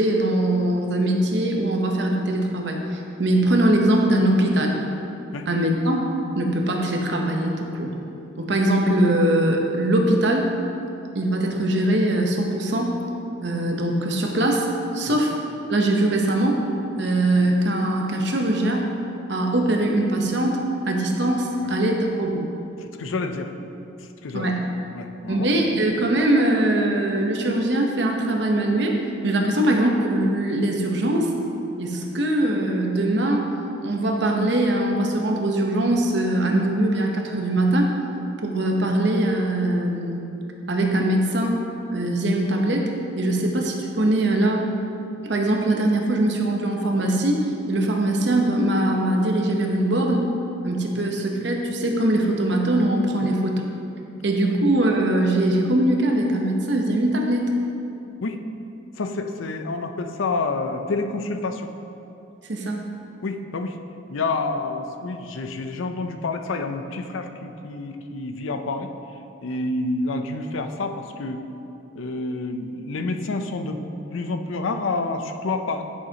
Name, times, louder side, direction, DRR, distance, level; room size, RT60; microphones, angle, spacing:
voice 1, 0.0-4.8 5.5-7.9 8.4-10.5 11.1-13.0 13.4-14.7 14.9-15.4 15.7-16.6 17.0-18.8 19.3-22.5 24.3-24.7 25.3-29.0 29.2-31.3 31.8-33.5 33.8-37.9 38.4-40.2 40.7-41.6 41.9-44.7 45.2-50.3 50.6-53.6 54.2-57.5 62.5-62.8, right 1 dB, 60° right, 1 dB, 0.9 m, -22 dB
voice 2, 23.0-23.5 24.2-24.5 24.9-25.5 43.4-43.5 53.2-53.3 58.2-58.4 59.0-61.7 63.2-63.8 64.1-68.9 69.4-71.4 71.9-73.8 74.1-75.8, left 3 dB, 80° left, 6 dB, 0.5 m, -28 dB
10.5 x 6.5 x 2.9 m, 2.7 s
head